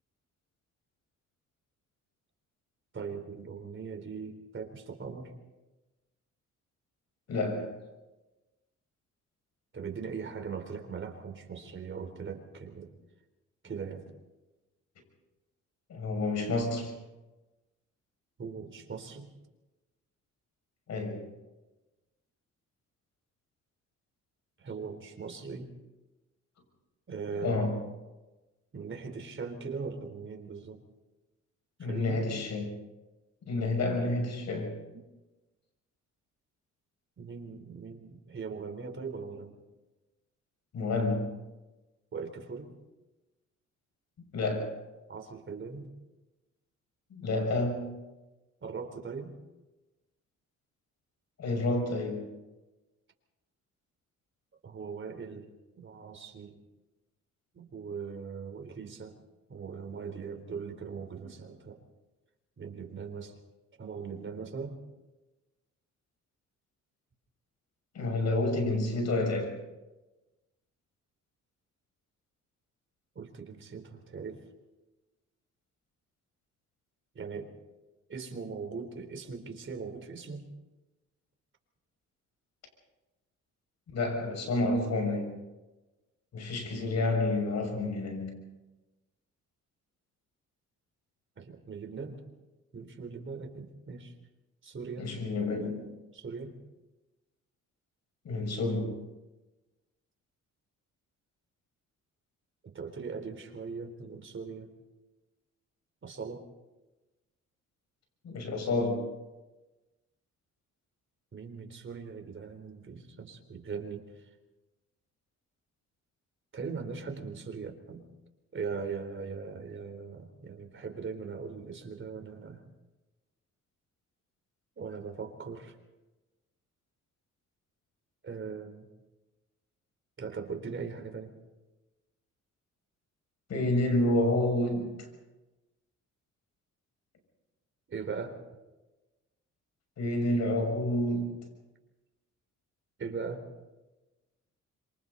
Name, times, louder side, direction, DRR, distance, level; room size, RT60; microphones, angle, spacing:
voice 1, 2.9-5.3 9.7-12.9 13.6-14.0 18.4-19.3 24.6-25.7 27.1-27.7 28.7-30.8 31.8-32.2 34.9-35.0 37.2-39.6 42.1-42.7 45.1-45.9 48.6-49.4 54.6-55.5 55.8-56.6 57.5-59.2 59.5-61.8 62.6-63.4 63.8-64.8 73.2-74.4 77.1-77.5 78.1-80.4 91.4-92.2 92.7-94.1 94.6-95.1 96.1-96.6 102.6-104.7 106.0-106.4 111.3-114.2 116.5-118.1 118.5-122.6 124.8-125.8 128.2-128.9 130.2-131.3 137.9-138.4 143.0-143.5, right 5 dB, 40° right, 5 dB, 3.9 m, -40 dB
voice 2, 7.3-7.7 15.9-16.9 20.9-21.2 27.4-27.7 31.8-32.7 33.5-34.7 40.7-41.3 44.3-44.7 47.1-47.9 51.4-52.3 67.9-69.5 83.9-85.3 86.3-88.4 95.0-95.8 98.2-98.9 108.2-109.1 133.5-134.9 140.0-141.3, left 2 dB, 60° left, 4 dB, 6.7 m, -29 dB
26.5 x 25.0 x 4.2 m, 1.1 s
cardioid pair, 90°, 30 cm